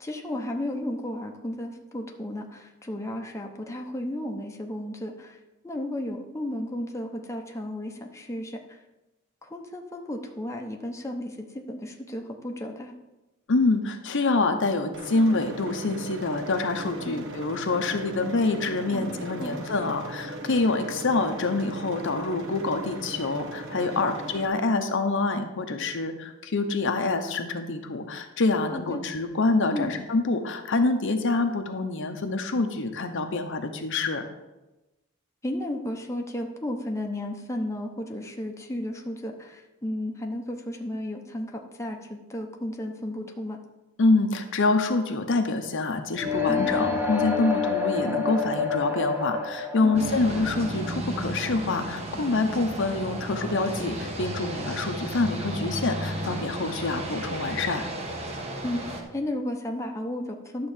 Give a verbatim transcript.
其实我还没有用过啊，空间附图呢，主要是啊不太会用那些工具。那如果有入门工具或教程，我也想试试。空间分布图啊，一般需要哪些基本的数据和步骤的？嗯，需要啊带有经纬度信息的调查数据，比如说湿地的位置、面积和年份啊，可以用 Excel 整理后导入 Google 地球，还有 ArcGIS Online 或者是 Q G I S 生成地图，这样能够好的，直观的展示嗯，分布，还能叠加不同年份的数据，看到变化的趋势。诶，那如果说这部分的年份呢，或者是区域的数据，嗯，还能做出什么有参考价值的空间分布图吗？嗯，只要数据有代表性啊，即使不完整，空间分布图也能够反映主要变化。用现有的数据初步可视化，空白部分用特殊标记，并注明了数据范围和局限，方便后续啊补充完善。嗯，哎，那如果想把物种分布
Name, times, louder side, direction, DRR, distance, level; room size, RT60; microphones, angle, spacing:
voice 1, 0.0-5.4 5.6-8.8 9.4-12.9 17.0-17.2 18.9-19.6 23.9-24.0 28.7-29.0 29.7-29.9 35.4-43.6 46.5-46.7 49.8-50.2 58.6-60.7, left 1 dB, 15° left, 2 dB, 0.8 m, -33 dB
voice 2, 13.5-34.2 44.0-57.9, left 3 dB, 60° left, 6 dB, 0.8 m, -26 dB
sound 1, 14.9-24.5, right 1 dB, 60° right, 1.2 m, -38 dB
sound 2, 46.1-52.1, left 5 dB, 10° right, 1.0 m, -29 dB
sound 3, 50.0-59.0, right 1 dB, 30° right, 1.2 m, -33 dB
11.5 x 3.8 x 7.2 m, 1.0 s
head